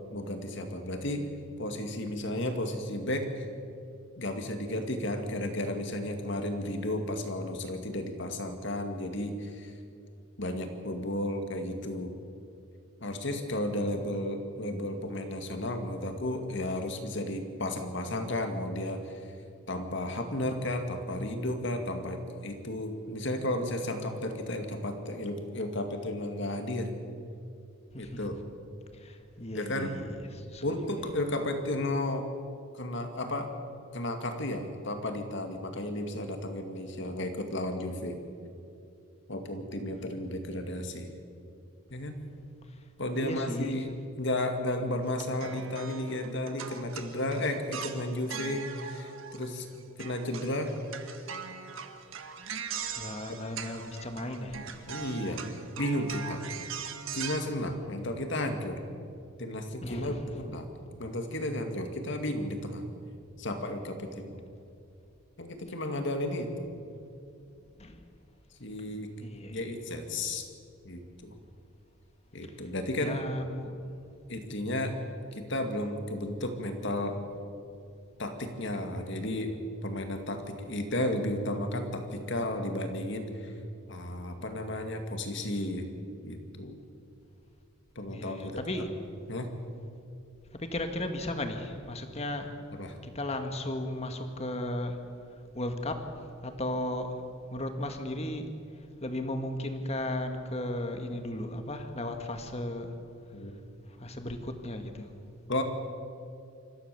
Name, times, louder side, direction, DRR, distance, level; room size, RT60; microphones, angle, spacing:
voice 1, 0.1-1.3 1.6-3.5 4.2-9.7 10.4-12.1 13.0-19.3 19.7-26.9 28.0-28.4 29.5-30.0 30.6-32.3 32.7-33.5 33.9-38.2 39.3-41.1 41.9-42.2 43.0-43.9 44.2-49.7 50.0-50.7 53.3-53.4 54.9-55.4 55.8-56.4 57.1-58.8 59.4-60.7 61.0-62.8 63.4-64.4 65.4-66.7 68.6-69.1 69.5-70.5 70.8-71.4 72.3-73.2 74.3-74.9 75.3-77.2 78.2-83.5 83.9-85.9 86.2-86.8 88.0-88.9 89.3-89.5 92.8-93.0 103.3-103.6 105.5-105.6, left 1 dB, 60° left, 5 dB, 2.2 m, -33 dB
voice 2, 13.8-14.2 27.9-28.2 28.9-30.7 43.1-43.7 52.9-54.8 59.8-60.4 67.8-68.0 69.2-69.6 73.0-73.8 88.1-88.9 90.5-92.6 93.0-95.0 95.5-97.2 97.5-98.5 99.0-102.9 103.9-105.1, left 1 dB, 30° left, 6 dB, 1.7 m, -35 dB
sound 1, 45.1-49.7 50.0-57.4, right 6 dB, 70° right, 1.5 m, -41 dB
26.5 x 14.0 x 6.9 m, 2.5 s
head